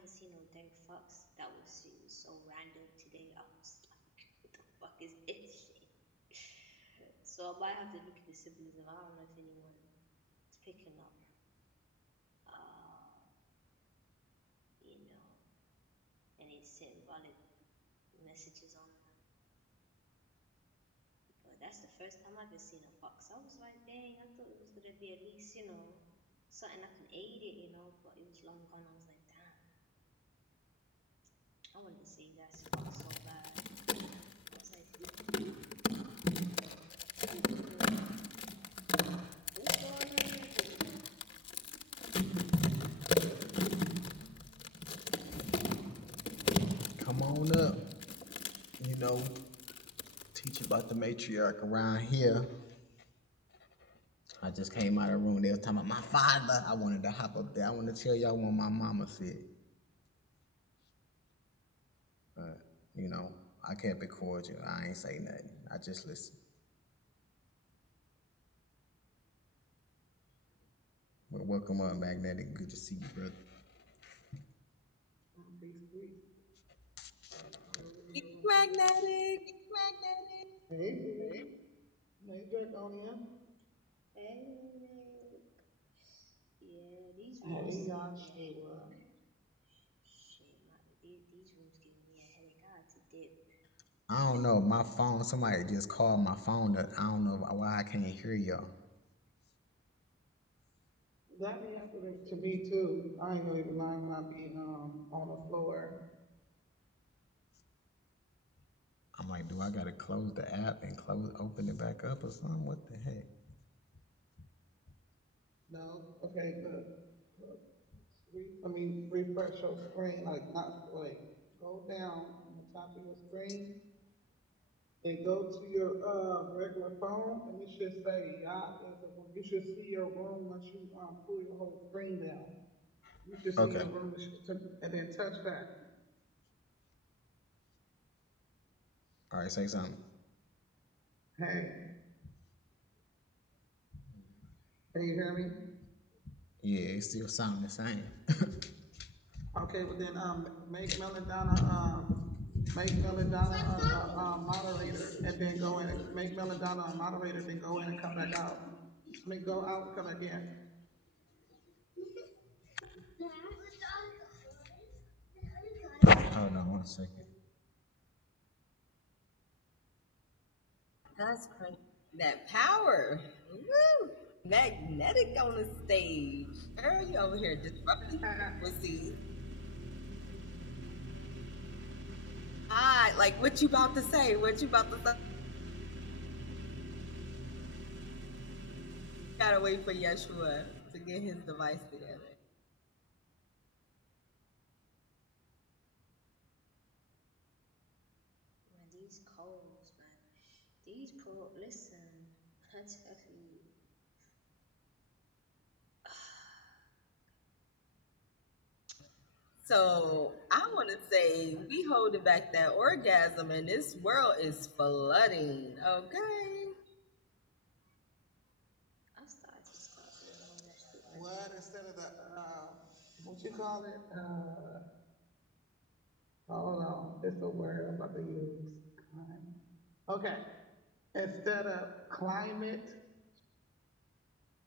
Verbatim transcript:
haven't seen no dead fucks. That was so random today. I was like, what the fuck is this shit? So I might have to look at the symbolism. I don't know if anyone is picking up. Uh, you know, any symbolic messages on them. But that's the first time I've ever seen a fox. I was like, dang, I thought it was gonna be at least, you know, something I can aid it, you know, but it was long gone. I was like, damn. I wanted to see that spot so bad. I was like, come on up, you know, teach about the matriarch around here. I just came out of the room. They was talking about my father. I wanted to hop up there. I want to tell y'all what my mama said. But, you know, I kept it cordial. I ain't say nothing. I just listened. But welcome up, Magnetic. Good to see you, brother. Magnetic. Magnetic. Hey, hey. Nice dress on you. Hey. Yeah, these rooms are shit. Well, shit, these, these rooms giving me a headache. I had to dip. I don't know. My phone, somebody just called my phone. That I don't know why I can't hear y'all. That happened to me too. I ain't gonna even lie, my being um, on the floor. I'm like, do I gotta close the app and close, open it back up or something? What the heck? No. Okay. Good. I mean, refresh your screen. Like, not like go down on the top of your screen and go to your uh, regular phone, and it should say, yeah, you should see your room once you um, pull your whole screen down. You should see okay. your room and then touch that. All right, say something. Hey. Can you hear me? Yeah, it still sounds the same. Okay, well then um, make Melodonna um, make Melodonna a, a, a moderator, and then go in and make Melodonna a moderator, then go in and come back out. I mean, go out and come back in. Hold on one second. That's crazy. That power. Woo! Magnetic on the stage. Girl, you over here disrupting the see. Ah, like what you about to say? What you about to say? Gotta wait for Yeshua to get his device together. Man, these codes, man. These pro listen, I tell you. So I want to say we holding back that orgasm, and this world is flooding. Okay. I started to start doing all that shit. What instead of the uh, what you call it? Uh, hold on, it's a word I'm about to use. Okay. Instead of climate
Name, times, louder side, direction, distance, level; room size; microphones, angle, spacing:
voice 1, 0.0-3.8 4.2-4.3 4.5-5.7 6.3-9.9 10.6-11.1 12.5-13.3 14.8-15.4 16.4-17.3 18.1-19.1 21.4-26.0 26.5-29.6 31.6-33.6 34.5-35.6 37.2-38.1 39.5-40.9 44.4-45.0 84.1-85.4 86.0-86.3 86.6-88.8 89.7-93.4 94.2-94.4 95.6-95.7 102.0-102.5 198.7-202.3 202.6-203.6 206.0-206.9 208.9-209.0 210.6-211.0 211.8-211.9 219.1-221.3, right 1 dB, 35° right, 3.9 m, -53 dB
sound 1, 32.5-50.9, left 3 dB, 30° left, 2.4 m, -36 dB
voice 2, 47.0-47.8 48.8-49.3 50.4-52.5 54.3-59.4 62.4-62.6 62.9-63.3 63.6-66.2 71.3-73.3 74.0-74.4 77.0-77.5 78.2-78.3 79.7-80.4 81.2-81.5 94.1-98.7 109.2-113.3 133.6-133.8 139.3-140.0 146.6-148.7 149.4-149.5 150.9-151.0 151.4-151.9 152.5-155.3 155.7-156.0 156.5-156.6 158.2-158.4 159.1-159.2 159.5-159.6 162.0-162.3 162.8-162.9 163.2-164.1 164.4-164.9 165.4-167.1, left 2 dB, 60° left, 1.4 m, -34 dB
voice 3, 75.4-76.2 77.4-78.6 80.7-81.5 82.2-83.2 87.4-89.0 101.3-106.0 115.7-116.9 117.4-117.6 118.3-121.2 121.6-123.7 125.0-132.5 133.2-135.7 141.4-141.8 144.9-145.6 149.5-152.1 152.7-158.6 159.2-160.5 178.0-178.6 219.7-224.9 226.5-228.7 229.1-229.5 230.1-230.4 231.1-233.0, right 2 dB, 20° right, 4.6 m, -40 dB
voice 4, 78.4-79.4 171.2-171.8 172.1-174.1 174.4-178.2 178.6-179.2 182.7-185.2 189.4-192.3 209.7-216.7, left 4 dB, 80° left, 0.9 m, -30 dB
sound 2, 174.5-190.8, equal, 75° right, 3.0 m, -45 dB
27.5 x 21.5 x 9.9 m
head